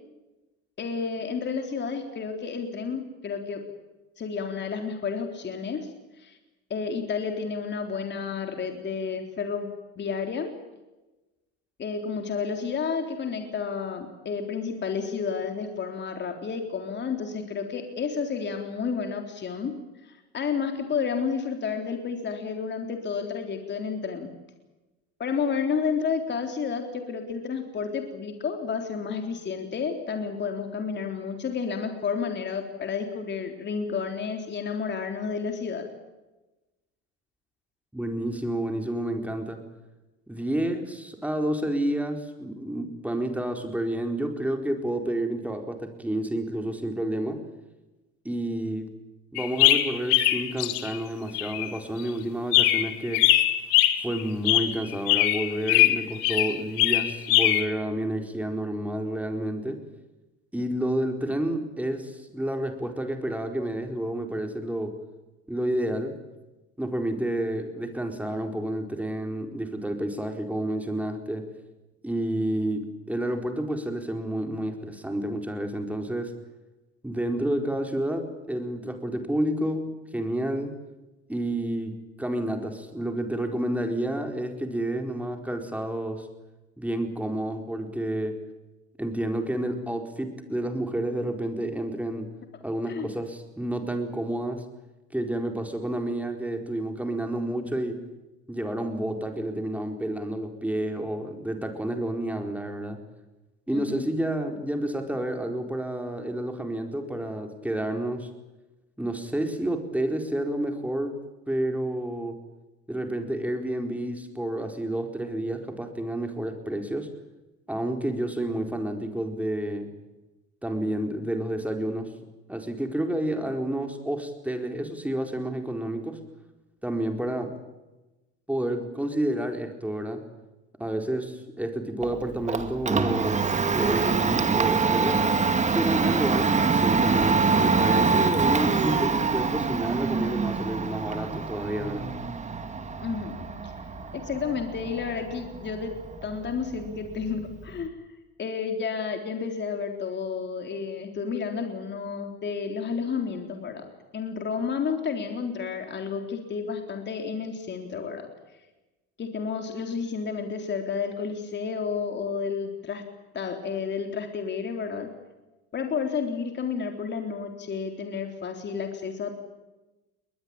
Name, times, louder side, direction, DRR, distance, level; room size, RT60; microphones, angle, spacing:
voice 1, 0.8-3.6 4.2-5.9 6.2-6.4 6.7-10.5 11.8-19.8 20.3-24.3 25.2-35.8 92.9-93.1 103.7-104.1 143.0-143.4 144.1-146.0 146.2-147.9 148.4-158.3 159.2-163.0 163.3-165.1 165.7-169.4, left 6 dB, 35° left, 4 dB, 3.8 m, -31 dB
voice 2, 37.9-39.6 40.3-47.4 48.2-48.9 49.3-53.2 54.0-59.8 60.5-64.9 65.5-66.2 66.8-71.4 72.0-76.3 77.0-80.7 81.3-86.3 86.8-88.4 89.0-92.3 92.6-94.6 95.1-98.0 98.5-103.0 103.7-108.3 109.0-111.1 111.5-112.4 112.9-117.1 117.7-119.9 120.6-122.1 122.5-126.2 126.8-127.5 128.5-130.2 130.8-133.4 133.7-135.2 135.7-142.1, right 1 dB, 5° right, 4 dB, 4.4 m, -30 dB
sound 1, 49.4-51.0 51.3-51.7 52.5-57.7, left 15 dB, 75° left, 2.1 m, -22 dB
Domestic sounds home sounds, 132.0-147.9, right 4 dB, 20° right, 2.3 m, -25 dB
21.5 x 20.5 x 9.0 m, 1.1 s
supercardioid pair, 95°, 31 cm